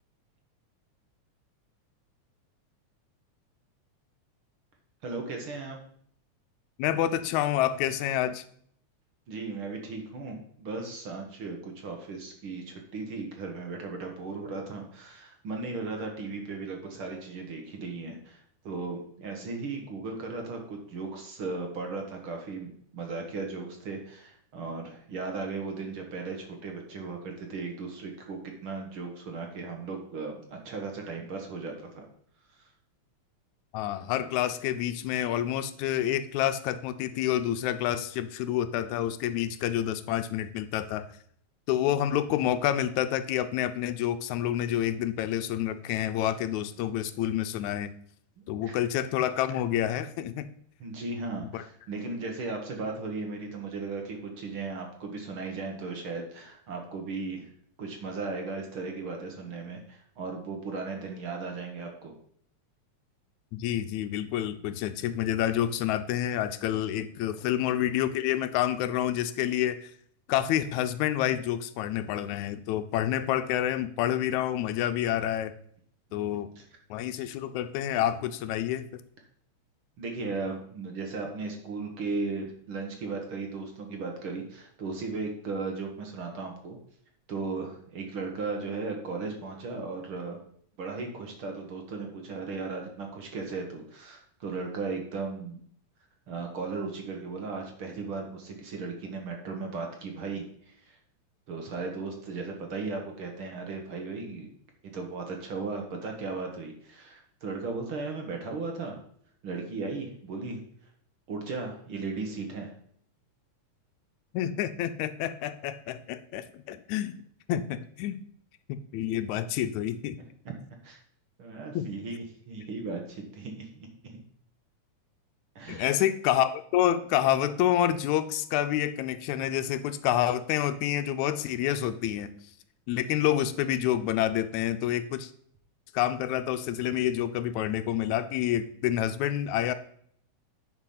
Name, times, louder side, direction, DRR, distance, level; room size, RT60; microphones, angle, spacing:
voice 1, 5.0-5.8 9.3-32.1 32.5-32.7 48.6-48.8 50.8-57.5 57.8-62.1 80.0-86.8 87.3-90.4 90.8-95.6 96.3-101.0 101.5-104.5 104.9-109.0 109.4-110.6 111.3-112.7 120.5-120.6 120.8-121.0 121.4-124.2 125.6-125.9, right 3 dB, 55° right, 2 dB, 1.8 m, -36 dB
voice 2, 6.8-8.4 33.7-41.1 41.7-47.9 48.5-50.5 51.5-51.6 63.5-69.9 70.3-75.5 76.1-76.5 76.9-78.9 114.3-117.2 117.5-118.2 118.7-120.2 121.7-121.9 125.7-132.3 132.9-135.3 135.9-139.7, left 11 dB, 85° left, 12 dB, 2.0 m, -28 dB
9.7 x 4.9 x 5.5 m, 0.64 s
omnidirectional pair, 3.3 m